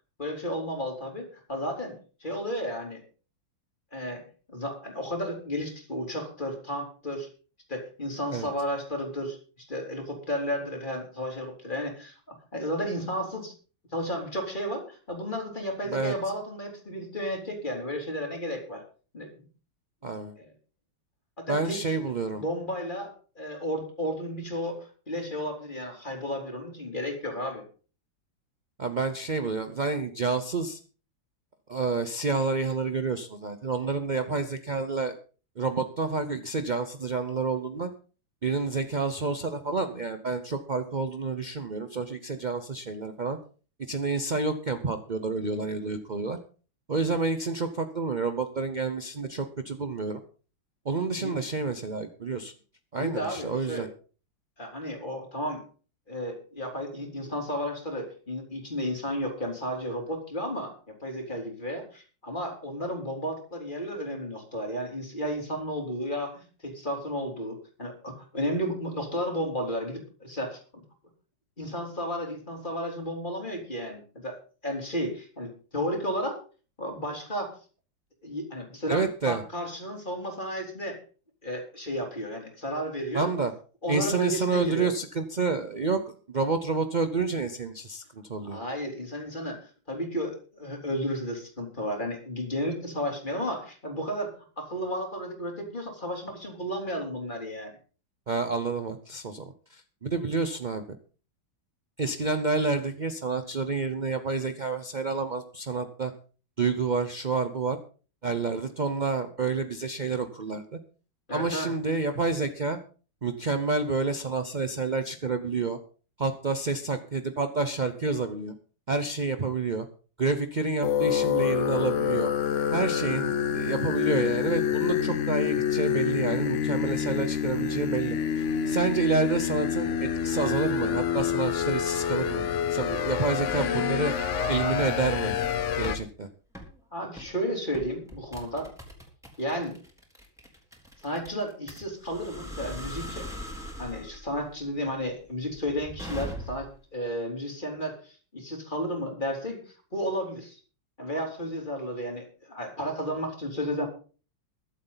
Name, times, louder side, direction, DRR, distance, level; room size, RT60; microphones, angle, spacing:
voice 1, 0.2-1.9 2.2-3.0 3.9-7.3 7.7-13.5 13.9-18.8 19.1-19.4 20.4-20.5 21.4-27.6 51.2-51.4 52.9-53.9 54.6-55.6 56.1-70.8 71.6-74.4 74.6-76.4 76.8-77.6 78.2-81.0 81.4-83.3 83.8-84.9 88.4-89.6 89.9-97.7 111.3-111.7 136.9-138.7 139.4-139.8 141.0-143.3 143.8-149.6 149.9-150.6 151.0-153.9, equal, 25° left, 2 dB, 3.5 m, -33 dB
voice 2, 20.0-20.3 21.5-22.4 28.8-30.8 31.7-35.1 35.6-37.9 38.4-43.4 43.9-46.4 46.9-50.2 50.8-52.5 52.9-53.9 78.9-79.4 83.1-83.5 83.9-88.0 88.3-88.6 98.3-100.8 102.0-106.1 106.6-107.8 108.2-110.8 111.3-112.8 113.2-115.8 116.2-118.5 118.9-119.9 120.2-122.3 122.7-128.2 128.7-132.4 132.7-134.1 134.5-135.4 135.8-136.3, right 4 dB, 55° right, 8 dB, 0.5 m, -29 dB
sound 1, 120.8-136.0, left 8 dB, 60° left, 0.8 m, -27 dB
sound 2, 133.6-134.9 135.4-136.0 136.5-136.7 137.2-137.4 137.7-146.8, equal, ahead, 3.5 m, -41 dB
22.0 x 8.1 x 4.0 m, 0.38 s
omnidirectional pair, 2.2 m